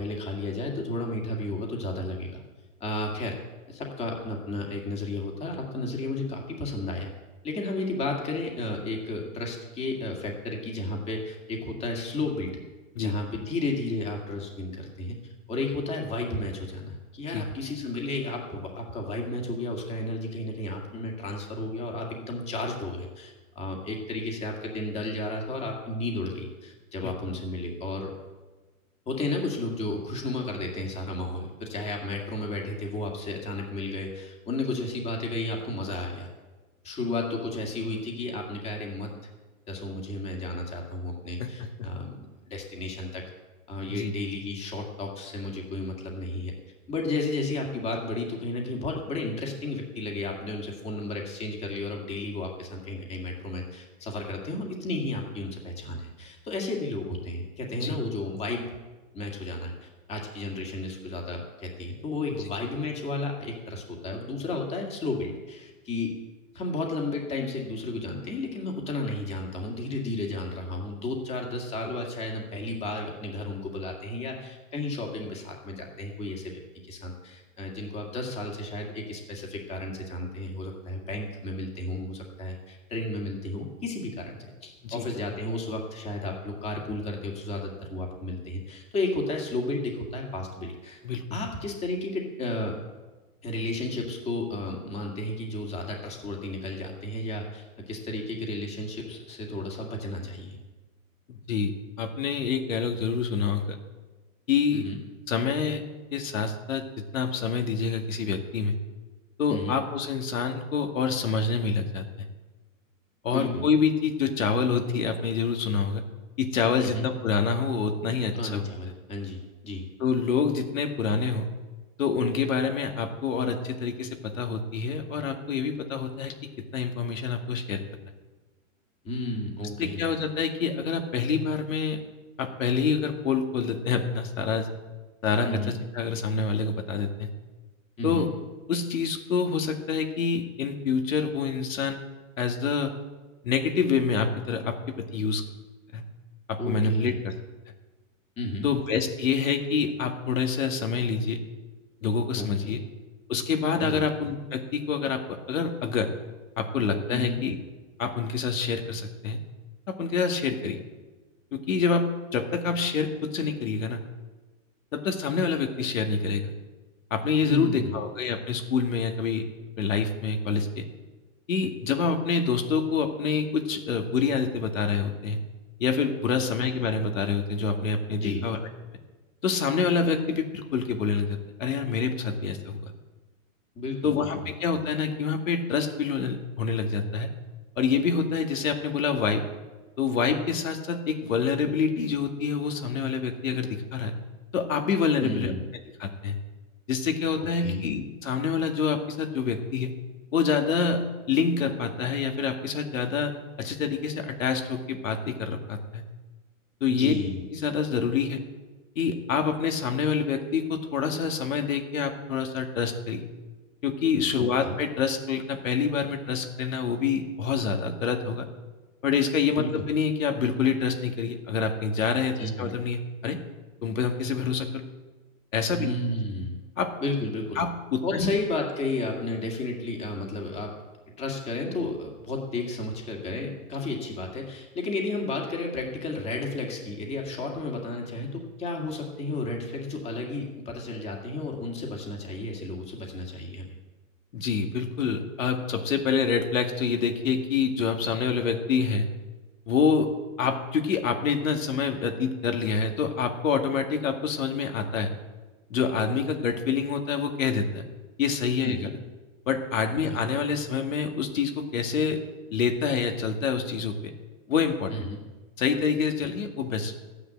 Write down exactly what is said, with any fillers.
पहले खा लिया जाए तो थोड़ा मीठा भी होगा तो ज़्यादा लगेगा। अ, ख़ैर सबका अपना-अपना एक नज़रिया होता है और आपका नज़रिया मुझे काफ़ी पसंद आया। लेकिन हम यदि बात करें अ, एक ट्रस्ट के अ, फैक्टर की जहाँ पे एक होता है स्लो बिल्ड जी, जहाँ पे धीरे-धीरे आप ट्रस्ट गेन करते हैं और एक होता है वाइब मैच हो जाना कि यार आप जी, किसी से मिले, आप आपका वाइब मैच हो गया, उसका एनर्जी कहीं न कहीं आप में ट्रांसफ़र हो गया और आप एकदम चार्ज्ड हो गए। अ, एक तरीके से आपका दिन डल जा रहा था और आपकी नींद उड़ गई जब आप बिल्कुल। उनसे मिले और होते हैं ना कुछ लोग जो खुशनुमा कर देते हैं सारा माहौल। फिर चाहे आप मेट्रो में बैठे थे, वो आपसे अचानक मिल गए। उन्होंने कुछ ऐसी बातें कही, आपको मज़ा आ गया। शुरुआत तो कुछ ऐसी हुई थी कि आपने कहा, "अरे मत दसो मुझे, मैं जाना चाहता हूँ अपने अ, डेस्टिनेशन तक। अ, ये जी, डेली की शॉर्ट टॉक्स से मुझे कोई मतलब नहीं है।" बट जैसे-जैसे आपकी बात बढ़ी तो कहीं न कहीं बहुत बड़े इंटरेस्टिंग व्यक्ति लगे। आपने उनसे फ़ोन नंबर एक्सचेंज कर लिया और अब डेली वो आपके साथ कहीं न कहीं मेट्रो में सफ़र करते हैं और इतनी ही आपकी उनसे पहचान है। तो ऐसे भी लोग होते हैं। कहते हैं ना जी, वो जो वाइब मैच हो जाना, आज की जनरेशन जिसको ज़्यादा कहती है। तो वो एक जी, वाइब मैच वाला एक ट्रस्ट होता है और दूसरा होता है स्लो बिल्ड कि हम बहुत लंबे टाइम से एक-दूसरे को जानते हैं, लेकिन मैं उतना नहीं जानता हूँ, धीरे-धीरे जान रहा हूँ। दो, चार, दस साल बाद शायद हम पहली बार अपने घर उनको बुलाते हैं या कहीं शॉपिंग पे साथ में जाते हैं कोई ऐसे व्यक्ति के साथ अ, जिनको आप दस साल से शायद एक स्पेसिफिक कारण से जानते हैं। हो सकता है बैंक में मिलते हों, हो सकता है ट्रेन में मिलते हों, किसी भी कारण से। जी, ऑफ़िस जाते हैं, उस वक़्त शायद आप लोग कारपूल करते हो, तो ज़्यादातर वो आपको मिलते हैं। तो एक होता है स्लो बिल्ड, एक होता है फास्ट बिल्ड। तो बिल्कुल। आप किस तरीके के अ, रिलेशनशिप्स को अ, मानते हैं कि जो ज़्यादा ट्रस्टवर्थी निकल जाते हैं या किस तरीके के रिलेशनशिप्स से थोड़ा-सा बचना चाहिए? जी, आपने एक डायलॉग ज़रूर सुना होगा हुँ, कि हुँ। समय के साथ-साथ जितना आप समय दीजिएगा किसी व्यक्ति में, तो हुँ, हुँ। आप उस इंसान को और समझने में लग जाते हैं। और बिल्कुल। कोई भी चीज़ जो चावल होती है, आपने ज़रूर सुना होगा कि चावल हुँ, जितना हुँ। पुराना हो, वो उतना ही अच्छा पुराना होता चावल। है। हाँ जी। जी। तो लोग जितने पुराने हों, तो उनके बारे में आपको और अच्छे तरीके से पता होती है और आपको ये भी पता होता है कि कितना इन्फॉर्मेशन आपको शेयर करना है। हुँ, इससे ओके। क्या हो जाता है कि अगर आप पहली बार में आप पहले ही अगर पोल खोल देते हैं अपना सारा सारा हुँ, हुँ। कच्चा-चिट्ठा अगर सामने वाले को बता देते हैं, हुँ, तो हुँ। उस चीज़ को हो सकता है कि इन फ्यूचर वो इंसान एज़ अ नेगेटिव वे में आपकी तरह आपके प्रति यूज़ कर सकता है, आपको ओके। मैनिपुलेट कर सकता है। हुँ, हुँ। तो बेस्ट ये है कि आप थोड़ा-सा समय लीजिए, लोगों को ओके। समझिए। उसके बाद अगर आप बिल्कुल। उन व्यक्ति को अगर आपको अगर अगर आपको लगता हुँ, है हुँ। कि आप उनके साथ शेयर कर सकते हैं, तो आप उनके साथ शेयर करिए। क्योंकि जब आप जब तक आप शेयर खुद से नहीं करिएगा ना, तब तक सामने वाला व्यक्ति शेयर नहीं करेगा। आपने ये ज़रूर देखा हुँ। होगा या अपने स्कूल में या कभी अपने लाइफ़ में, कॉलेज के कि जब आप अपने दोस्तों को अपनी कुछ अ, बुरी आदतें बता रहे होते हैं या फिर बुरा समय के बारे में बता रहे होते हैं जो आपने आपने जी। देखा हो लाइफ में, तो सामने वाला व्यक्ति भी फिर खुल के बोलने लग जाता है, "अरे यार! मेरे साथ भी ऐसा हुआ।" तो बिल्कुल, वहाँ पे बिल्कुल। क्या होता है ना कि वहाँ पे ट्रस्ट बिल्ड होने होने लग जाता है और ये भी होता है जैसे आपने बोला वाइब, तो वाइब के साथ-साथ एक वल्नरेबिलिटी जो होती है वो सामने वाला व्यक्ति अगर दिखा रहा है, तो आप भी वल्नरेबल हुँ। अपने दिखाते हैं। जिससे क्या होता है ओके। कि सामने वाला जो आपके साथ जो व्यक्ति है, वो ज़्यादा लिंक कर पाता है या फिर आपके साथ ज़्यादा अच्छे तरीके से अटैच्ड होके बातें कर पाता है। तो ये जी। ज़्यादा ज़रूरी है कि आप अपने सामने वाले व्यक्ति को थोड़ा-सा समय दे के आप थोड़ा-सा ट्रस्ट करिए। क्योंकि शुरुआत ओके। में ट्रस्ट करना पहली बार में ट्रस्ट करना वो भी बहुत ज़्यादा गलत होगा। बट इसका ये मतलब बिल्कुल। भी नहीं है कि आप बिल्कुल ही ट्रस्ट नहीं करिए। अगर आप कहीं जा रहे हैं तो हुँ, इसका हुँ। मतलब नहीं है, "अरे! तुम पे हम कैसे भरोसा करूँ?" ऐसा भी नहीं। हुँ। आप बिल्कुल, बिल्कुल। आप उतना बहुत ही सही बात कही आपने डेफ़िनिटली अ, मतलब आप ट्रस्ट करें तो अ, बहुत देख समझ कर करें, काफ़ी अच्छी बात है। लेकिन यदि हम बात करें प्रैक्टिकल रेड फ्लैग्स की, यदि आप शॉर्ट में बताना चाहें तो क्या हो सकते हैं वो रेड फ्लैग्स जो अलग ही पता चल जाते हैं और उनसे बचना चाहिए, ऐसे लोगों से बचना चाहिए हमें? जी, बिल्कुल। आप सबसे पहले रेड फ्लैग्स तो ये देखिए कि जो आप सामने वाले व्यक्ति हैं, वो आप क्योंकि आपने इतना समय व्यतीत कर लिया है, तो आपको ऑटोमैटिक आपको समझ में आता है। जो आदमी का गट फीलिंग होता है, वो कह देता है, ये सही है, हुँ, ये हुँ। गलत। बट आदमी ओके। आने वाले समय में उस चीज़ को कैसे लेता है या चलता है उस चीज़ों पे, वो हुँ, इम्पोर्टेंट। हुँ। सही तरीके से चलिए, वो बेस्ट।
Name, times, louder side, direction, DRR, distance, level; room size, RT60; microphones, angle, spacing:
voice 1, 0.0-2.4 2.8-3.4 3.7-7.1 7.4-12.6 13.0-15.2 15.5-28.1 29.1-36.3 36.8-39.1 39.7-43.2 43.7-46.5 46.9-58.7 59.1-66.2 66.5-76.6 76.9-91.0 91.3-92.8 93.4-100.6 104.7-105.0 109.5-109.8 113.3-113.7 116.8-117.1 118.3-119.9 129.0-130.0 135.4-135.7 138.0-138.3 146.6-147.2 148.4-148.7 152.4-152.8 153.8-154.0 157.1-157.4 167.4-168.0 178.2-178.5 183.8-184.3 195.2-195.6 197.4-197.9 207.0-207.4 214.4-214.8 219.6-219.7 222.4-222.7 225.8-226.5 227.0-227.6 228.0-230.8 231.2-243.7 258.6-258.9 260.1-260.2 264.9-265.2, left 2 dB, 15° left, 1 dB, 2.1 m, -33 dB
voice 2, 41.4-41.9 43.9-44.1 57.8-58.0 84.8-85.0 91.0-91.2 101.3-101.7 102.0-103.8 104.5-104.8 105.3-105.8 106.1-106.8 107.1-108.8 109.4-112.0 113.2-116.0 116.4-118.6 120.0-121.5 122.0-126.3 126.7-127.8 129.8-132.0 132.4-134.7 135.2-135.6 135.9-137.3 138.0-138.3 138.7-142.0 142.4-142.9 143.4-145.4 145.9-146.0 146.5-147.3 148.6-151.4 152.0-152.8 153.3-156.1 156.6-157.6 158.0-159.4 159.9-160.8 161.5-164.0 164.9-166.5 167.1-169.4 169.8-170.8 171.5-175.4 175.8-178.6 179.4-182.9 184.0-187.3 187.8-189.4 190.0-194.1 194.5-195.5 196.0-196.4 196.9-199.9 200.3-203.3 203.6-206.0 206.8-207.1 207.5-208.4 209.0-213.3 213.8-218.5 219.0-223.4 223.8-224.8 225.5-225.9 226.8-226.9 227.6-228.3 244.3-249.1 249.7-250.1 250.4-255.1 255.7-257.8 258.2-258.9 259.5-262.2 262.5-264.1 264.5-264.9 265.6-267.0, left 6 dB, 70° left, 5 dB, 2.1 m, -27 dB
14.5 x 9.9 x 7.6 m, 1.2 s
hypercardioid pair, 150°, 41 cm